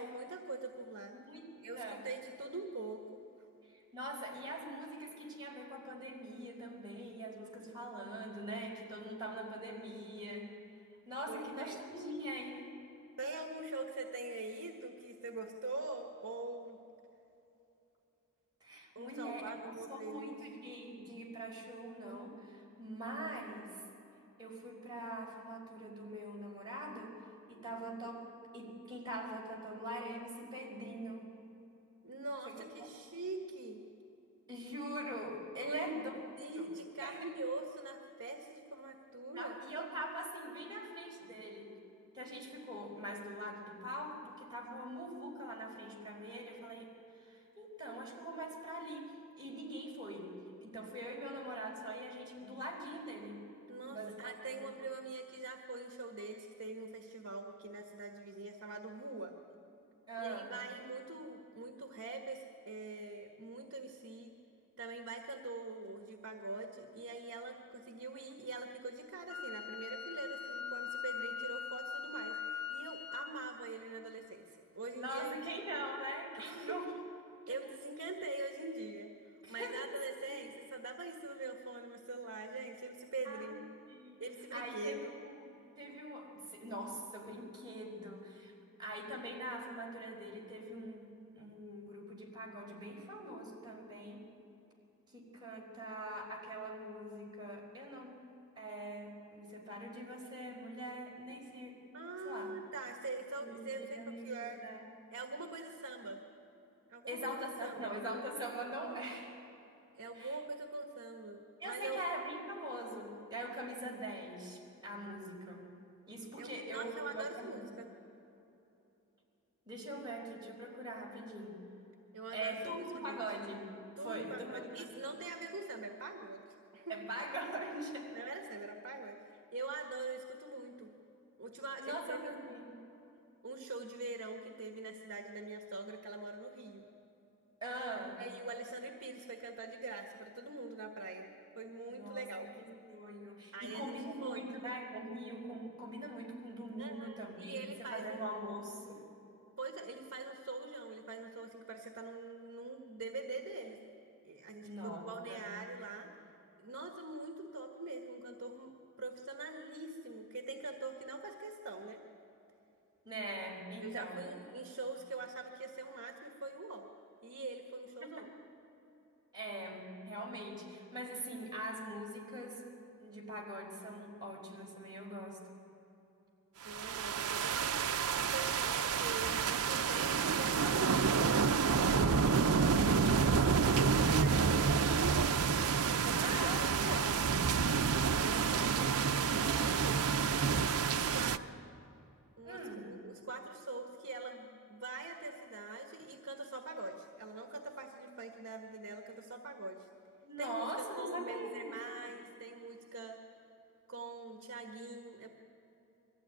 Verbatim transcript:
muita coisa por lá. Muita. Eu escutei de tudo um pouco. Nossa, e as músicas que tinham a ver com a pandemia também, e as músicas falando, né, que todo mundo tava na pandemia. Nossa, que nostalgia, hein? Tem algum show que você tenha ido, que você gostou, ou... Mulher, eu não sou muito de, de ir pra show, não, mas eu fui pra formatura do meu namorado e, tava to... e quem tava cantando lá era M C Pedrinho. Nossa, que chique! Juro, ele é doido de carne e osso na festa de formatura. Não, e eu tava assim, bem na frente dele, que a gente ficou mais do lado do palco, porque tava uma muvuca lá na frente pra ver, eu falei... Então, acho que eu vou mais pra ali. E ninguém foi. Então fui eu e meu namorado só e a gente do ladinho dele. Nossa, tem uma prima minha que já foi no show deles, que teve um festival aqui na cidade vizinha chamado Rua. Ah. E aí vai muito, muito rap, é, muito M C, também vai cantor de pagode. E aí ela conseguiu ir e ela ficou de cara assim, na primeira fileira, assim, com o M C Pedrinho, tirou foto e tudo mais. E eu amava ele na adolescência. Hoje em Nossa, dia, quem não, né? Quem não? Eu desencantei hoje em dia, mas na adolescência só dava isso no meu fone, no meu celular, gente, M C Pedrinho, M C Brinquedo. Teve um... Nossa, Brinquedo. Aí também na formatura dele teve um, um grupo de pagode bem famoso também, que canta aquela música, eu não, é, me separo de você, mulher, nem se... Ah, sei lá. Tá, sei, só sei o que é, é alguma coisa samba. Exalta Samba, não, Exalta Samba não é. É alguma coisa com samba. Eu sei eu... que é bem famoso. É o Camisa dez, a música. Isso porque eu... Nossa, eu, eu adoro essa música. Deixa eu ver aqui, deixa eu procurar rapidinho. Eu adoro é Tudo do Pagode. Tudo Foi. Pagode. Isso não tem a ver com samba, é pagode. É pagode. Não era samba, era pagode. Eu adoro, eu escuto muito. Ultimamente... Nossa, eu um show de verão que teve na cidade da minha sogra, que ela mora no Rio. Ah. Aí o Alexandre Pires foi cantar de graça para todo mundo na praia. Foi muito Nossa, legal. Aí e combina muito, né? Com o Rio, combina muito com o domingo uhum. também. E ele faz um almoço. Pois é, ele faz um showzão, ele faz um show assim que parece que tá num, num D V D dele. A gente ficou no balneário lá. Nossa, muito top mesmo, um cantor profissionalíssimo, porque tem cantor que não faz questão, né? Né, então. Eu já fui em shows que eu achava que ia ser o máximo e foi o ó. E ele foi um show não. É, realmente. Mas assim, as músicas de pagode são ótimas também, eu gosto. Quatro shows que ela vai até a cidade e canta só pagode. Ela não canta parte de funk da vida dela, canta só pagode. Tem Nossa, música com Sabemos Mais, tem música com o Thiaguinho. É...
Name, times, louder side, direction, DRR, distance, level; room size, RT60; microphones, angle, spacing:
voice 1, 0.0-1.1 1.6-3.0 11.3-11.8 13.2-16.8 18.9-20.4 32.0-33.8 35.6-36.0 36.4-39.5 53.7-59.3 60.2-64.3 64.8-75.4 76.4-76.7 77.5-79.1 79.5-83.7 84.2-85.1 101.9-104.6 105.1-106.2 106.9-107.9 109.9-112.0 116.3-117.9 122.1-123.2 124.0-126.4 126.7-127.0 128.1-129.2 129.5-130.9 131.4-132.4 133.4-136.8 138.2-141.3 141.5-142.5 143.5-143.9 144.2-144.4 146.8-148.2 149.6-153.8 154.2-156.1 156.6-162.0 163.8-166.9 167.2-168.3 176.6-177.8 178.2-185.2 185.9-187.2 188.2-191.6 192.4-199.9 200.4-203.2 203.9-205.3, right 3 dB, 55° right, 3 dB, 1.6 m, -44 dB
voice 2, 1.7-2.1 3.9-10.5 11.1-12.7 18.6-23.8 24.4-27.2 27.5-28.3 28.5-31.3 32.4-32.9 34.5-36.2 36.5-36.7 37.0-37.3 39.3-41.8 42.1-46.9 47.2-50.3 50.6-53.4 53.9-54.6 60.1-60.6 75.0-76.9 77.5-77.6 79.4-79.9 80.3-80.5 83.2-84.2 84.5-88.5 88.8-94.2 95.1-98.2 98.6-101.8 102.2-102.5 103.4-104.9 107.1-109.3 110.1-110.3 111.6-115.7 116.1-117.7 119.7-121.6 122.3-123.7 124.0-125.0 126.9-128.1 131.8-132.8 137.6-138.2 141.9-142.3 142.6-149.0 154.6-155.5 163.0-164.3 168.0-168.3 169.3-172.6 173.0-175.4 186.2-187.2 192.4-192.9 200.2-201.8, right 1 dB, 20° right, -3 dB, 4.5 m, -43 dB
Wind instrument woodwind instrument, 69.3-73.3, left 7 dB, 80° left, 1.9 m, -42 dB
sound 1, 176.7-191.4, right 5 dB, 80° right, 0.6 m, -29 dB
22.5 x 15.0 x 9.5 m, 2.9 s
head